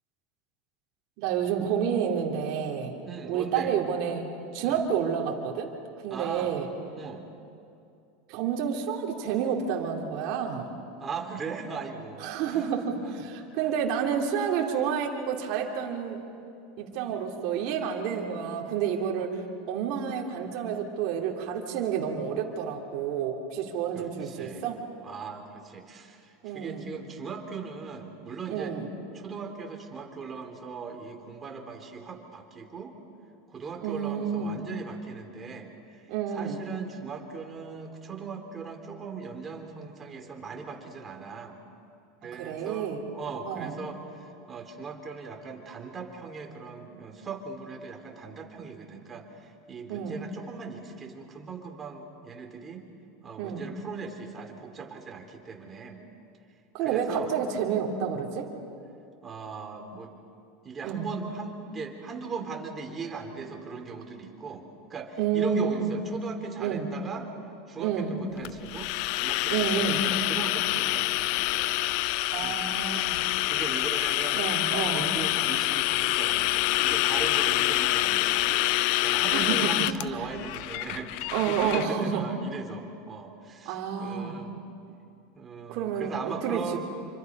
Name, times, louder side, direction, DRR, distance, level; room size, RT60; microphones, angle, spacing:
voice 1, 1.2-2.9 3.2-4.3 4.5-5.7 6.0-6.7 8.3-10.8 12.2-16.2 16.8-24.8 26.4-26.9 28.5-28.9 33.8-34.6 36.1-36.6 42.3-43.0 43.5-43.7 49.9-50.2 53.4-53.6 56.7-58.5 60.8-61.1 65.2-65.9 66.6-66.9 67.8-68.1 69.5-70.0 72.3-73.2 74.3-75.1 79.3-80.3 81.3-82.2 83.6-84.4 85.7-86.8, right 7 dB, 60° right, 0 dB, 3.0 m, -29 dB
voice 2, 3.0-3.8 4.6-4.8 6.1-6.6 7.0-7.2 11.0-12.7 13.0-13.3 13.6-13.7 23.9-24.7 25.0-28.8 29.1-32.9 33.5-41.6 42.2-52.9 53.2-56.1 56.8-57.3 59.2-60.1 60.6-67.3 67.7-71.7 72.4-72.6 73.5-74.4 74.9-78.5 79.0-84.5 85.4-86.8, right 5 dB, 25° right, 3 dB, 3.8 m, -39 dB
sound 1, 68.4-81.9, left 17 dB, 60° left, 0.6 m, -26 dB
27.0 x 25.5 x 5.5 m, 2.6 s
hypercardioid pair, 100°, 0 cm